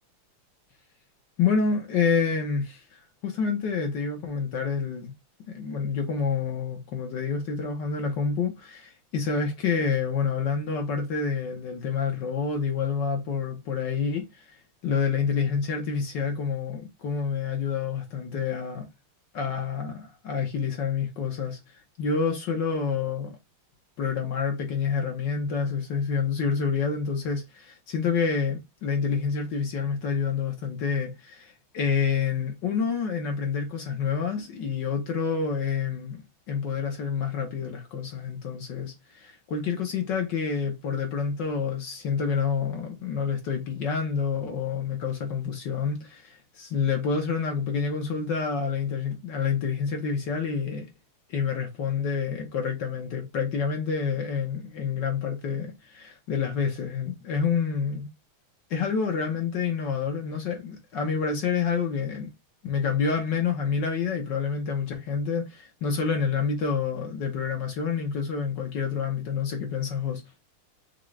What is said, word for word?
Bueno, em, justamente te iba a comentar el, eh, bueno, yo como, como te digo, estoy trabajando en la compu y sabes que, bueno, hablando aparte de- del tema del robot, igual va por, por ahí, lo de la inteligencia artificial como, como me ha ayudado bastante a, a, a agilizar mis cosas. Yo suelo programar pequeñas herramientas, estoy estudiando ciberseguridad, entonces siento que la inteligencia artificial me está ayudando bastante en uno, en aprender cosas nuevas y otro, en, en poder hacer más rápido las cosas. Entonces, cualquier cosita que por de pronto siento que no, no le estoy pillando o me causa confusión, s- le puedo hacer una pequeña consulta a la, intel- a la inteligencia artificial y, y me responde correctamente, prácticamente en, en gran parte de las veces. Es un, es algo realmente innovador. No sé, a mi parecer es algo que me cambió al menos a mí la vida y probablemente a mucha gente, no solo en el ámbito de programación, incluso en cualquier otro ámbito. No sé qué piensas vos.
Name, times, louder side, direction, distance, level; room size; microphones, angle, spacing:
voice 1, 1.4-5.1 5.5-14.6 14.8-18.9 19.3-21.6 22.0-23.4 24.0-50.9 51.3-58.1 58.7-62.3 62.6-70.2, left 5 dB, 60° left, 1.5 m, -28 dB
6.1 x 2.4 x 3.2 m
omnidirectional pair, 2.4 m